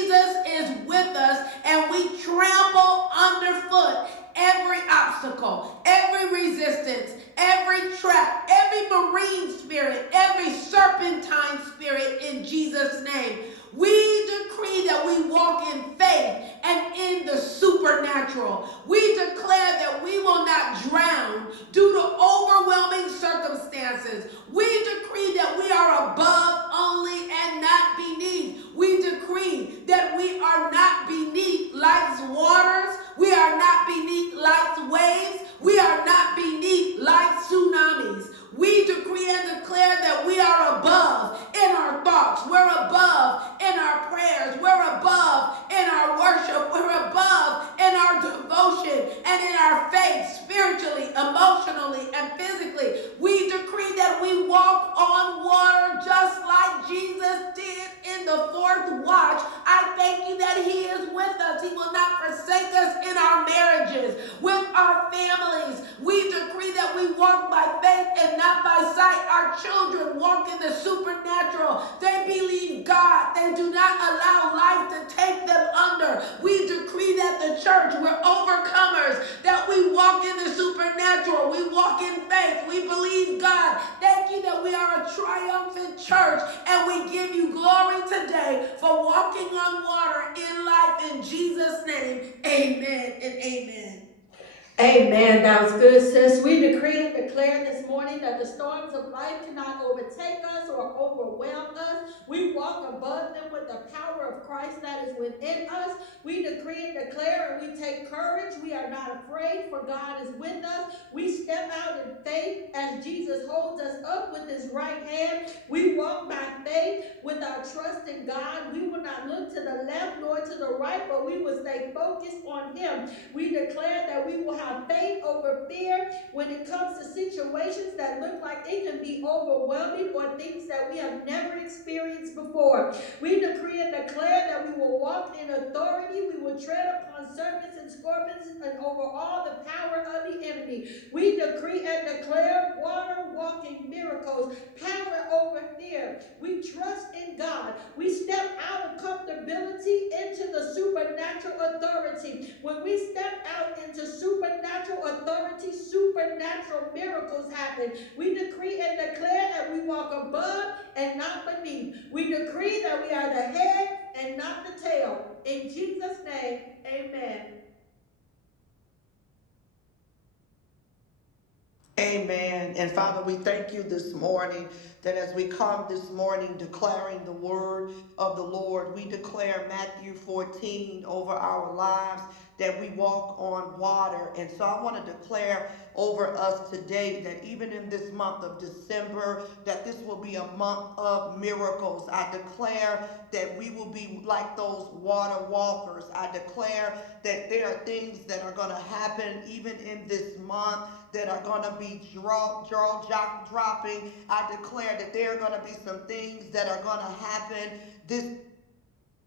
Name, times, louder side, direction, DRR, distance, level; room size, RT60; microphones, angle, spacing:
voice 1, 0.0-5.6 5.8-7.1 7.4-94.0, right 4 dB, 35° right, 1 dB, 0.7 m, -21 dB
voice 2, 94.3-146.1 146.4-160.7 160.9-163.9 164.1-165.2 165.4-167.4, left 2 dB, 85° left, 1 dB, 0.8 m, -27 dB
voice 3, 172.0-193.0 193.3-208.3, left 6 dB, 50° left, 6 dB, 0.4 m, -30 dB
2.6 x 2.1 x 3.6 m, 0.99 s
cardioid pair, 90°, 30 cm